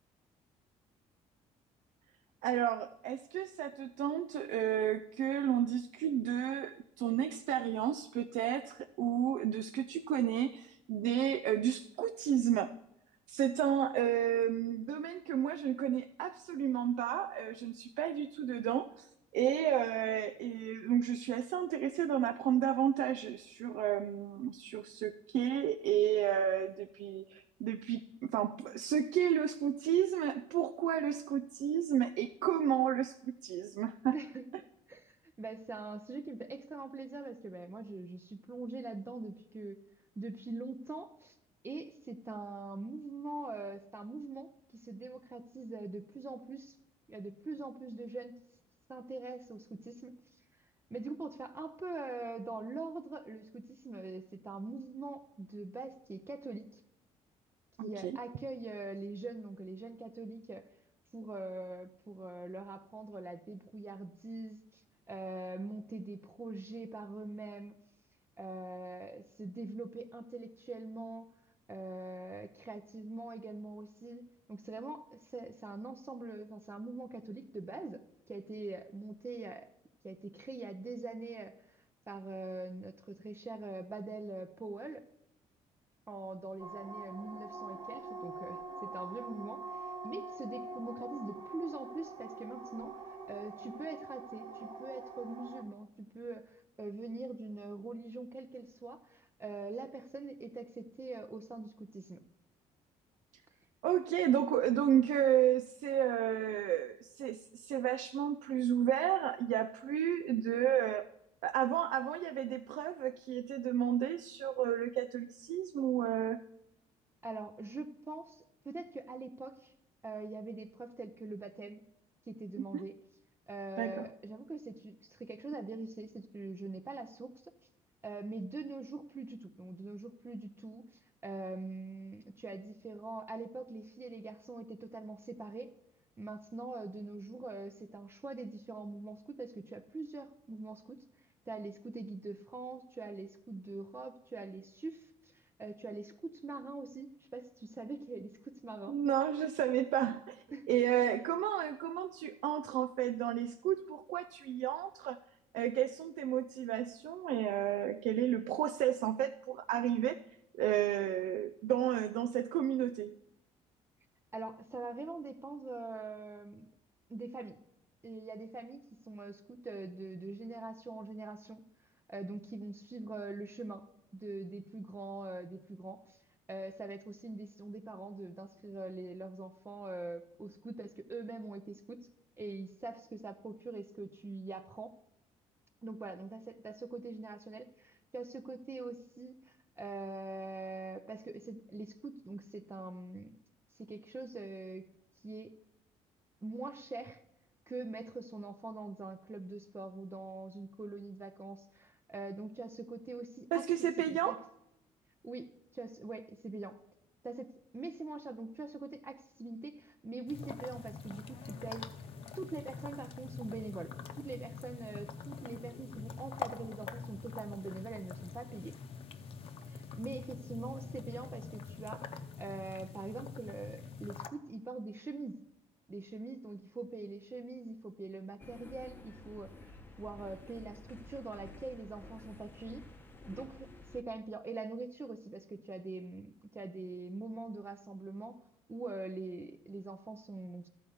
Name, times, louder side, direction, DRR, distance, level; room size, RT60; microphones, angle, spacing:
voice 1, 2.4-12.7 13.3-34.1 57.8-58.2 103.8-111.1 111.4-116.4 122.6-122.8 123.8-124.0 148.9-155.2 155.5-160.2 160.6-163.1 203.5-204.4, right 10 dB, 85° right, 9 dB, 0.4 m, -32 dB
voice 2, 34.1-34.5 34.9-39.8 40.2-41.4 41.6-46.8 47.1-48.4 48.9-50.2 50.9-56.8 57.8-60.7 61.1-64.8 65.1-67.8 68.4-71.3 71.7-78.0 78.3-79.7 80.0-81.8 82.1-85.0 86.1-102.2 117.2-119.7 120.0-121.8 122.3-123.0 123.5-127.3 128.0-135.7 136.2-141.0 141.5-149.0 150.5-150.7 164.3-166.7 167.1-167.6 168.0-171.6 172.1-176.2 176.5-182.1 182.4-184.9 185.8-193.3 193.7-194.9 195.2-195.5 196.4-197.2 197.7-203.7 204.1-204.3 205.2-206.8 207.2-212.1 212.3-218.8 219.7-225.4 225.9-232.8 233.3-238.4 238.7-240.7, right 3 dB, 20° right, 8 dB, 0.6 m, -44 dB
sound 1, 86.6-95.6, right 3 dB, 45° right, 1.1 m, -45 dB
sound 2, 210.3-224.3, left 5 dB, 50° left, 0.8 m, -45 dB
sound 3, 228.4-234.0, left 2 dB, 15° left, 0.8 m, -52 dB
13.0 x 4.7 x 7.0 m, 0.84 s
cardioid pair, 130°, 12 cm